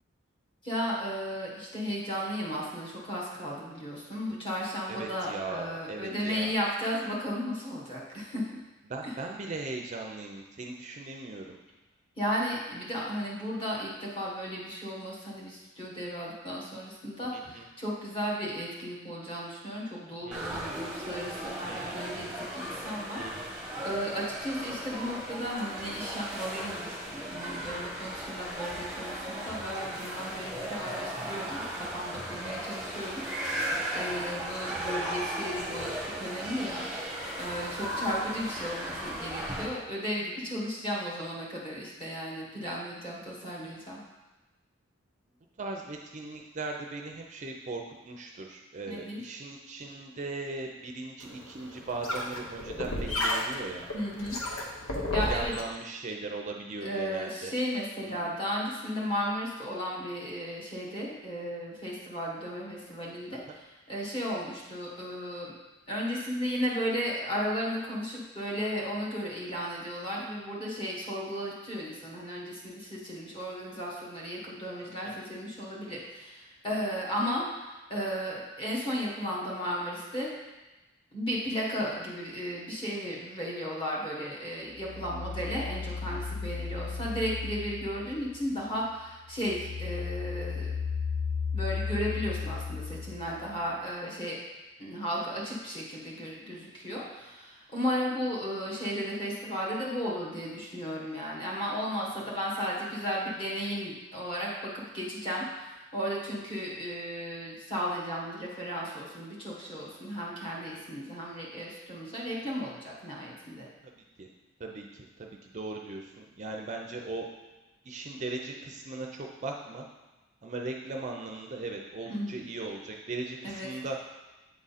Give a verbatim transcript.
Ya e, işte heyecanlıyım aslında. Çok az kaldı biliyorsun. Bu çarşamba Evet da ya, e, evet ödemeyi ya. yapacağız. Bakalım nasıl olacak. Ben ben bile heyecanlıyım. Seni düşünemiyorum. Yani bir de hani burada ilk defa böyle bir şey olması, hani bir stüdyo devraldıktan Hı sonrasında hı, çok güzel bir etkinlik olacağını düşünüyorum. Çok dolu hı dolu, uluslararası her yerden gelecek insan var. hı, Ee, açıkçası işte bu noktada hani ne iş yapmalıyım da düşünüyorum. Hani böyle konusunda, bölge konusunda bayağı bundan beri böyle araştırıyorum. Kafamda kurmaya çalışıyorum. Ee, bu bölgesi bu çok önemli ya. Ee, çok çarpıcı bir şey olması gerekiyor. Ödev gibi çalışacağım o zamana kadar işte, yani planlayacağım, tasarlayacağım. Bu tarz etkinliklerde beni hep şey korkutmuştur. Ee, Nedir? işin içinde birinci, ikinci bazenleri önceden belli oluyor ya. Hı hı. Ya evet. Planlanmış şeyler olabiliyor Ee, genelde. şey mesela daha öncesinde Marmaris'te olan bir e, şeyde, e, festival, dövme festivalinde e, şey olmuştu. E, öncesinde yine böyle aralarında konuşup böyle ona göre ilan ediyorlar ve burada şey sorgulatıyor insan. Hani öncesinde seçilmiş organizasyonlara yakın dövmeciler seçilmiş olabilir. E, ama e, en son yapılan da Marmaris'te bir plaka gibi e, bir şey ver- veriyorlar böyle e, yapılan modele, en çok hangisi beğeniliyorsa direkt birebir gördüğün için daha şey, e, böyle görebiliyorsun aslında, seçimler daha e, şey, halka açık bir şekilde gö- gözüküyor. Umarım bu e, şeyde de, festivalde de bu olur diye düşünüyorum yani. Ama olmazsa da ben sadece güzel bir deneyim olarak bakıp geçeceğim. Orada çünkü e, sağlayacağımız referans olsun, birçok şey olsun. Hem kendi ismimize hem re- enstitümüze reklam olacak nihayetinde. Tabii ki, tabii ki, tabii ki doğru diyorsun. Yani bence o işin derece kısmına çok bakma. Ama reklam anlamında evet Hı oldukça hı. iyi olacak. Derece Evet. kısmında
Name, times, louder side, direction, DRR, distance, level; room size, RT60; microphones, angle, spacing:
voice 1, 0.6-8.4 9.0-9.1 12.2-44.0 48.9-49.2 53.9-54.4 55.1-55.5 56.8-65.5 65.9-80.3 81.1-90.7 91.5-94.4 94.8-113.7 122.1-122.3 123.4-123.7, equal, 25° left, -5 dB, 1.5 m, -35 dB
voice 2, 4.9-6.5 8.8-11.6 17.3-17.7 20.2-20.6 21.7-22.0 23.2-23.5 45.6-53.8 55.2-57.5 58.1-58.3 63.5-63.6 74.8-75.1 102.2-102.3 113.9-114.3 114.6-117.3 117.8-119.9 120.4-124.0, right 3 dB, 35° right, 2 dB, 0.4 m, -39 dB
sound 1, 20.3-39.7, right 1 dB, 5° right, 1.0 m, -36 dB
Swing Sound, 51.2-55.6, left 1 dB, 85° left, 1.0 m, -33 dB
sound 2, 84.7-88.6 89.0-93.6, left 5 dB, 55° left, 0.4 m, -35 dB
8.1 x 3.7 x 4.1 m, 1.1 s
head